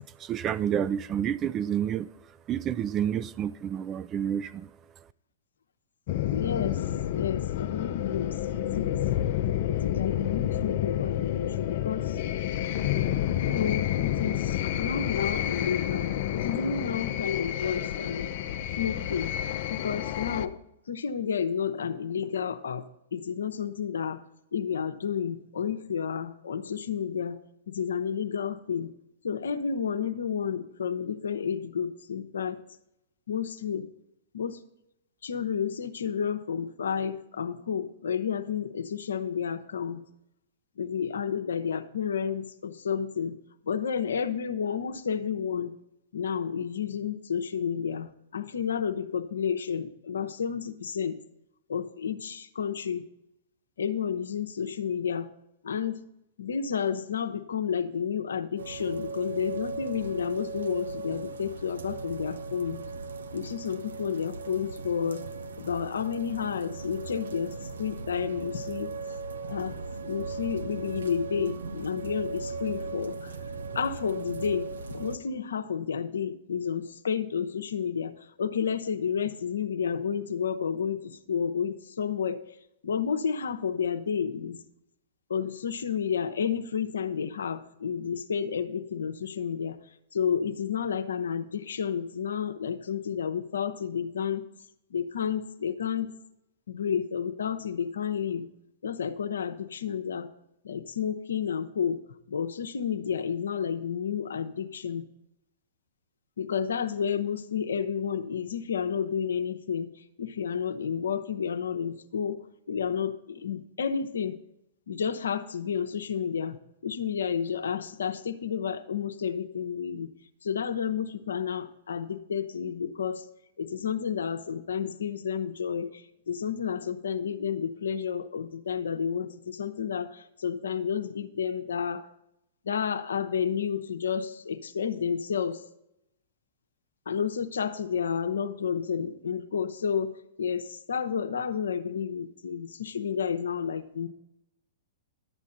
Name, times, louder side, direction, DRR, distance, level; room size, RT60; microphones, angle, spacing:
voice 1, 0.2-2.1 2.5-4.7, right 9 dB, 30° right, 16 dB, 0.4 m, -29 dB
sound 1, 6.1-20.5, left 12 dB, 55° left, 0.5 m, -29 dB
voice 2, 6.3-6.8 7.1-9.0 9.7-12.2 13.5-18.3 18.8-19.3 19.7-20.6 20.9-24.2 24.5-27.4 27.7-28.9 29.2-32.6 33.3-33.9 34.3-34.6 35.2-40.0 40.8-43.4 43.6-45.7 46.1-51.2 51.7-53.0 53.8-55.3 55.6-56.0 56.4-62.8 63.3-65.2 65.6-68.9 69.5-69.8 70.0-73.3 73.7-74.6 74.9-78.1 78.4-82.4 82.8-84.6 85.3-89.8 90.1-94.4 94.9-96.1 96.7-98.5 98.8-100.3 100.6-102.0 102.3-105.1 106.4-109.9 110.2-112.4 112.7-114.4 114.9-116.6 116.8-120.1 120.4-123.2 123.6-126.0 126.3-132.0 132.7-135.6 137.1-140.1 140.4-144.1, left 7 dB, 75° left, 9 dB, 0.8 m, -31 dB
sound 2, 58.6-75.2, right 4 dB, 75° right, 0.7 m, -38 dB
11.5 x 8.4 x 3.9 m, 0.83 s
hypercardioid pair, 110°, 0 cm